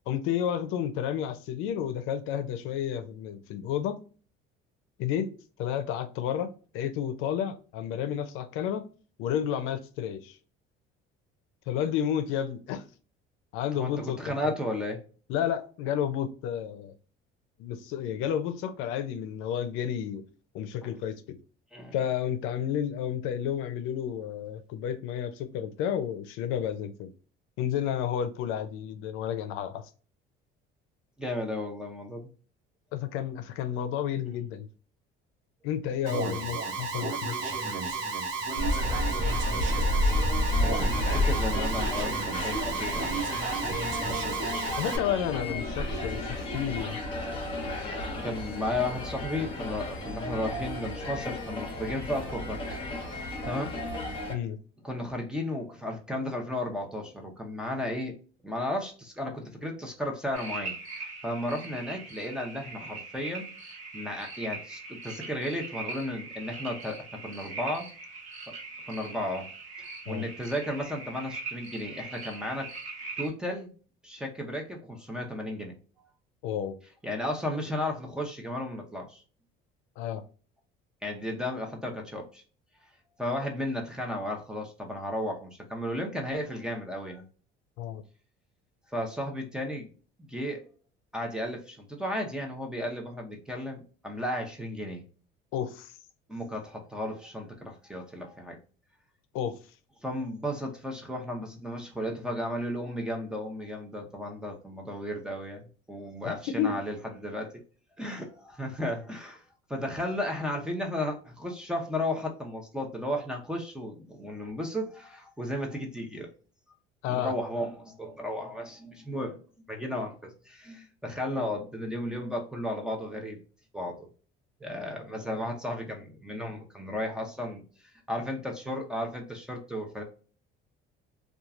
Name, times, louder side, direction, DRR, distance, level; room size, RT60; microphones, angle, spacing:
voice 1, 0.1-4.0 5.0-5.3 5.6-8.9 9.2-10.4 11.7-12.8 13.5-14.5 15.3-16.9 17.6-20.2 20.5-21.4 21.9-27.1 27.6-29.9 32.9-34.7 35.6-37.4 44.8-47.0 54.3-54.6 70.1-70.3 76.4-76.8 80.0-80.2 87.8-88.0 95.5-96.0 99.3-99.5 106.2-106.8 117.0-117.3, left 9 dB, 75° left, 9 dB, 0.5 m, -31 dB
voice 2, 13.7-15.0 21.7-22.0 31.2-32.3 40.6-43.3 47.8-53.8 54.8-58.2 58.4-67.9 68.9-69.5 69.8-72.7 73.2-73.7 74.0-75.8 77.0-79.2 81.0-82.4 83.2-87.2 88.9-89.9 90.2-90.7 91.1-95.0 96.3-98.6 100.0-107.6 108.0-109.4 109.7-116.3 117.1-119.4 119.7-123.4 123.7-124.1 124.6-127.6 128.1-130.0, left 1 dB, 5° right, 2 dB, 0.6 m, -34 dB
Alarm, 36.1-45.0, right 4 dB, 65° right, 0.9 m, -32 dB
sound 1, 38.6-54.3, left 1 dB, 25° left, 0.8 m, -31 dB
sound 2, 60.3-73.3, right 3 dB, 35° right, 1.2 m, -41 dB
3.0 x 2.3 x 2.4 m, 0.38 s
cardioid pair, 150°, 21 cm